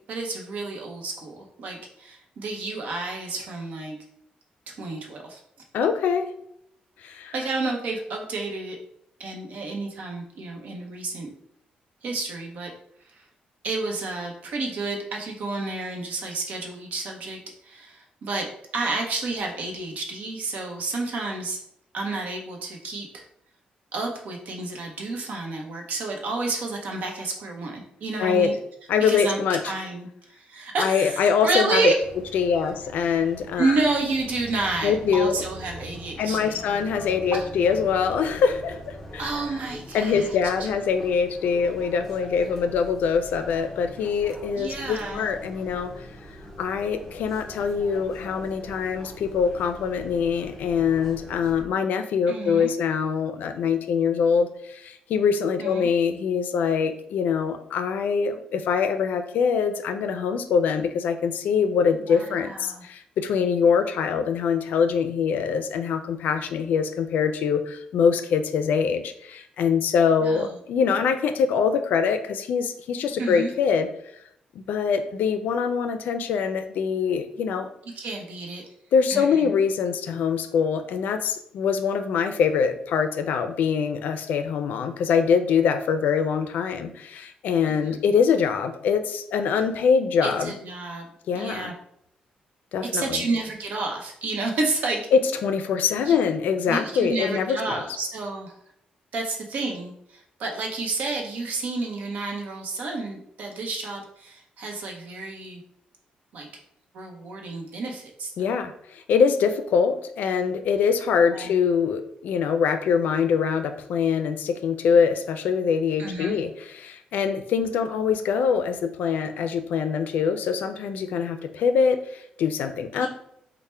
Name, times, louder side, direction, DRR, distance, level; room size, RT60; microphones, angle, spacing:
voice 1, 0.1-4.0 4.8-5.4 7.3-8.8 9.2-11.3 12.0-12.7 13.1-13.2 13.6-18.5 18.7-21.6 21.9-23.3 23.9-28.5 29.0-31.9 33.6-36.6 37.3-37.5 39.2-40.7 44.6-45.2 52.3-52.7 55.6-55.9 62.0-62.8 70.2-70.5 73.2-73.5 78.0-78.6 79.1-79.5 87.7-88.0 90.2-91.1 91.3-91.7 92.9-95.1 96.0-96.1 96.7-98.5 99.1-105.6 106.3-106.5 106.9-108.3 111.3-111.5 116.0-116.3 123.0-123.1, right 3 dB, 65° right, 1 dB, 0.7 m, -30 dB
voice 2, 5.7-6.3 7.0-7.3 28.2-28.5 28.9-29.7 30.8-31.9 32.3-33.8 34.8-35.5 36.2-39.2 39.9-45.9 46.6-73.9 74.6-77.7 78.9-90.5 91.3-91.7 92.7-93.2 95.1-97.8 108.4-123.1, left 6 dB, 85° left, 8 dB, 0.3 m, -24 dB
sound 1, 32.0-51.6, equal, 5° left, 0.6 m, -42 dB
3.3 x 2.1 x 4.2 m, 0.74 s
wide cardioid pair, 165°, 3 cm